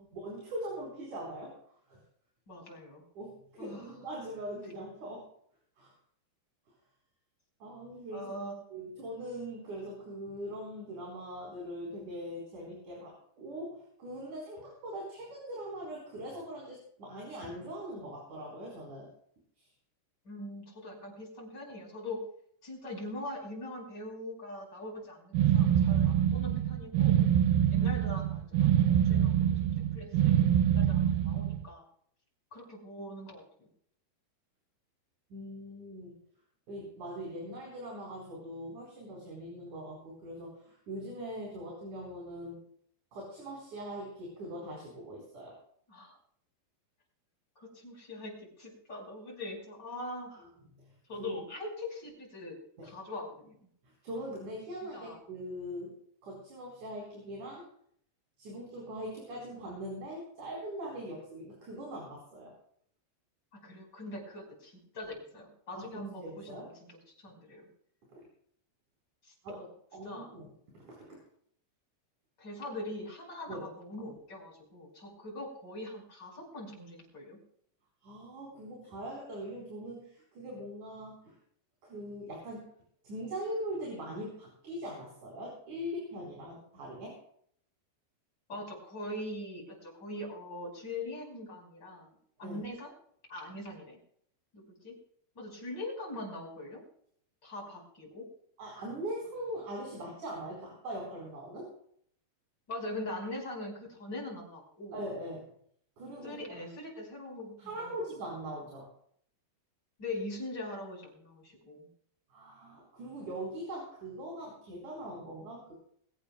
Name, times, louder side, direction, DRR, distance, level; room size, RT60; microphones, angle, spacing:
voice 1, 0.1-1.5 1.9-2.0 3.1-5.3 5.8-5.9 7.6-8.3 8.7-19.1 35.3-36.1 36.7-42.6 43.1-45.5 50.7-51.4 52.8-52.9 54.0-56.0 56.2-57.6 58.4-62.5 65.7-66.7 68.1-68.2 69.4-71.2 73.5-73.7 78.0-81.4 81.8-82.6 83.0-87.2 92.4-92.6 98.6-101.7 104.9-105.5 106.0-106.6 107.6-108.9 112.3-115.7, right 1 dB, 45° right, -3 dB, 5.7 m, -41 dB
voice 2, 2.5-3.0 3.6-3.9 8.1-8.6 20.2-22.2 22.6-27.2 27.7-31.8 32.5-33.7 45.9-46.2 47.6-50.5 51.1-52.6 52.8-53.6 54.8-55.2 63.5-66.9 67.2-67.7 69.2-69.7 70.0-70.3 72.4-77.4 88.5-92.1 92.4-92.9 93.3-94.0 94.5-95.0 95.4-96.8 97.4-98.3 102.7-105.0 106.2-107.9 108.3-108.4 110.0-111.9, left 1 dB, 25° left, 0 dB, 5.5 m, -42 dB
strange noises in engine, 25.3-31.7, right 10 dB, 85° right, 2.1 m, -25 dB
22.5 x 16.5 x 2.4 m, 0.64 s
omnidirectional pair, 4.9 m